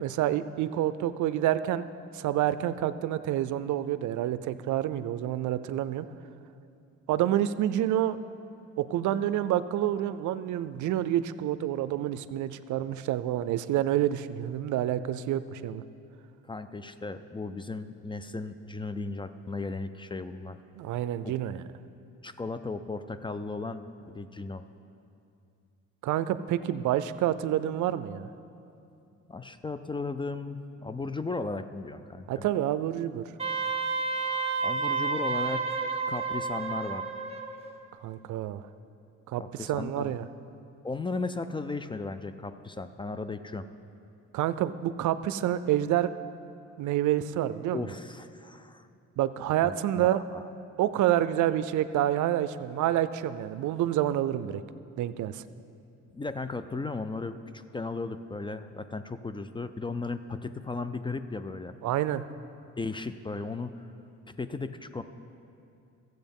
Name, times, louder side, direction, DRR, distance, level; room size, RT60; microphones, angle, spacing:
voice 1, 0.0-1.8 2.1-6.1 7.1-8.2 8.8-15.8 20.8-21.6 26.0-28.3 32.3-33.2 38.0-38.6 39.3-40.2 44.3-46.1 46.8-47.9 49.2-50.2 50.8-54.6 55.0-55.4 61.8-62.2, right 12 dB, 75° right, 13 dB, 0.5 m, -28 dB
voice 2, 16.4-20.6 21.2-21.3 22.2-24.6 29.3-32.5 34.6-35.7 36.1-37.1 39.4-40.1 40.8-43.7 47.7-48.9 49.6-50.5 56.1-61.7 62.8-63.9 64.4-65.0, left 3 dB, 15° left, 11 dB, 0.4 m, -36 dB
Wind instrument woodwind instrument, 33.4-37.6, right 4 dB, 20° right, 0.9 m, -30 dB
13.5 x 7.8 x 5.3 m, 2.6 s
cardioid pair, 90°, 30 cm